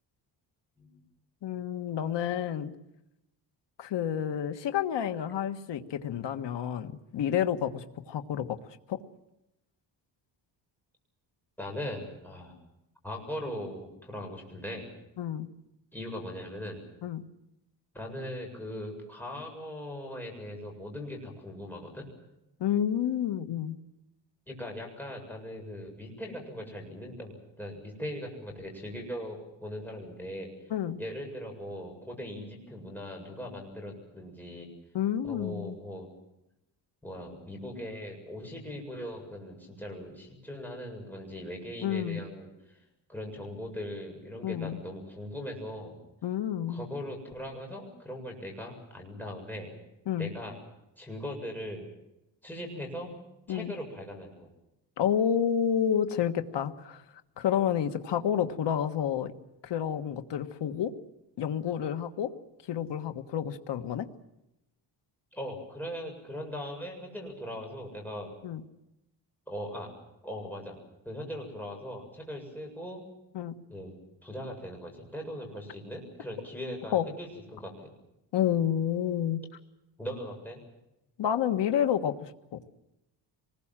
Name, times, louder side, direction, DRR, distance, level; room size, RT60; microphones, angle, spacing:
voice 1, 1.4-2.7 3.8-8.6 8.9-9.0 15.2-15.5 17.0-17.2 22.6-23.8 30.7-31.0 34.9-35.8 41.8-42.2 44.4-44.8 46.2-46.8 50.1-50.3 53.5-53.7 55.0-57.0 57.4-59.3 59.6-60.9 61.4-62.3 62.7-64.1 68.4-68.6 73.3-73.5 76.9-77.0 78.3-79.4 81.2-82.6, left 9 dB, 70° left, 7 dB, 1.7 m, -29 dB
voice 2, 11.6-12.6 13.0-14.9 15.9-16.8 17.9-22.1 24.5-30.5 31.0-34.7 35.2-36.1 37.0-42.8 43.1-46.0 46.7-49.7 50.2-50.6 51.0-51.8 52.4-53.2 53.5-54.5 65.3-68.3 69.5-69.9 70.2-70.8 71.1-73.0 73.7-73.9 74.2-77.9 80.0-80.6, equal, 5° left, 0 dB, 7.4 m, -40 dB
26.0 x 21.0 x 7.6 m, 0.88 s
cardioid pair, 130°, 43 cm